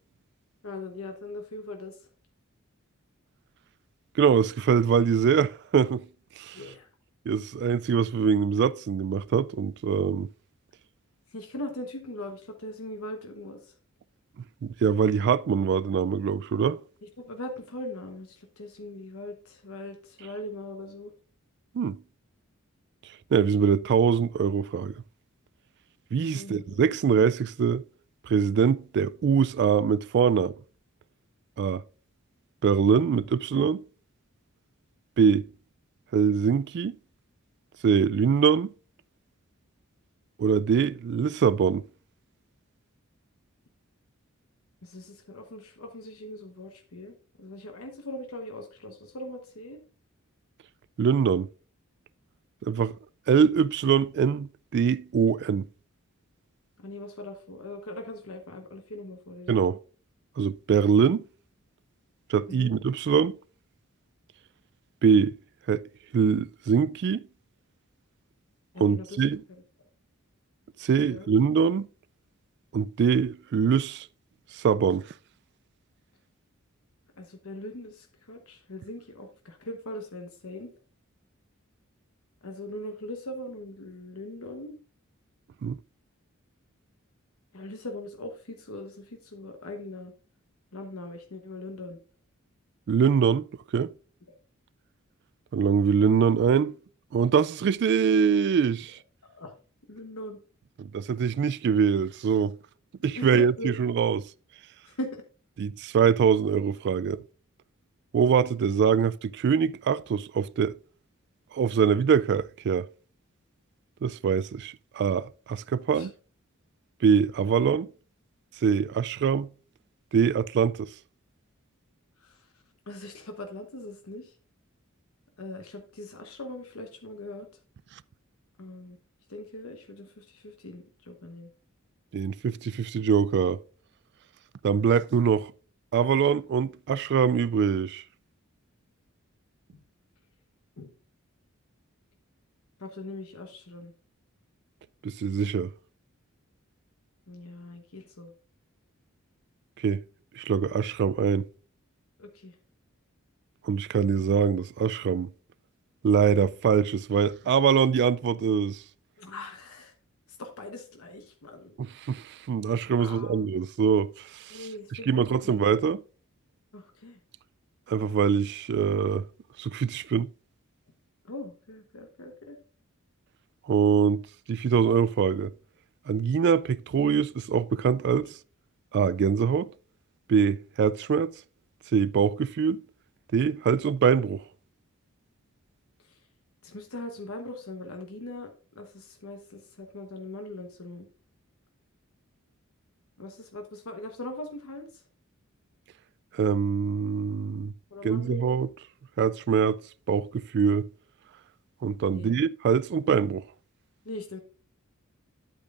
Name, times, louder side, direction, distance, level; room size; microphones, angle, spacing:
voice 1, 0.6-2.0 6.5-6.9 11.3-13.7 17.2-21.1 26.3-26.8 44.8-49.8 56.8-59.6 62.5-62.7 68.7-69.2 71.1-71.3 77.2-80.7 82.4-84.8 87.5-90.1 90.7-92.0 99.3-99.5 99.9-100.4 103.1-103.7 104.8-105.2 115.9-116.1 122.2-122.5 122.9-124.3 125.4-127.5 128.6-129.0 129.3-131.5 140.8-140.9 142.8-143.9 147.3-148.3 152.2-152.5 159.2-159.9 160.4-161.7 163.0-163.4 164.5-165.7 166.7-167.2 171.2-172.6 186.1-186.2 186.6-188.5 188.7-191.1 193.2-195.0 197.9-198.5 202.1-202.3 204.0-204.4, left 1 dB, 85° left, 1.1 m, -40 dB
voice 2, 4.2-6.1 6.4-6.6 7.3-10.3 14.6-16.8 21.7-22.0 23.3-24.9 26.1-27.8 28.3-30.5 31.6-31.8 32.6-33.8 35.2-35.4 36.1-36.9 37.8-38.7 40.4-41.8 51.0-51.5 52.6-52.9 53.3-55.7 59.5-59.8 60.4-61.2 62.3-63.3 65.0-65.3 65.7-65.8 66.1-67.2 68.8-69.4 70.8-71.9 72.7-74.1 74.5-75.0 85.6-85.8 92.9-93.4 93.7-93.9 95.5-96.7 97.1-99.0 100.8-102.6 103.0-104.3 105.6-107.2 108.1-110.7 111.5-112.9 114.0-116.1 117.0-117.9 118.6-119.5 120.1-120.9 132.1-133.6 134.6-135.5 135.9-138.0 145.0-145.7 149.8-150.0 150.4-151.4 153.6-155.3 156.0-158.8 161.8-164.7 164.9-166.0 167.9-169.2 169.6-170.3 173.7-175.5 176.1-178.3 178.9-179.7 180.3-181.3 181.9-182.8 183.3-184.4 196.3-197.7 198.0-198.7 199.2-199.8 200.1-200.9 201.8-203.4, right 6 dB, 55° right, 0.3 m, -23 dB
9.9 x 8.6 x 2.5 m
head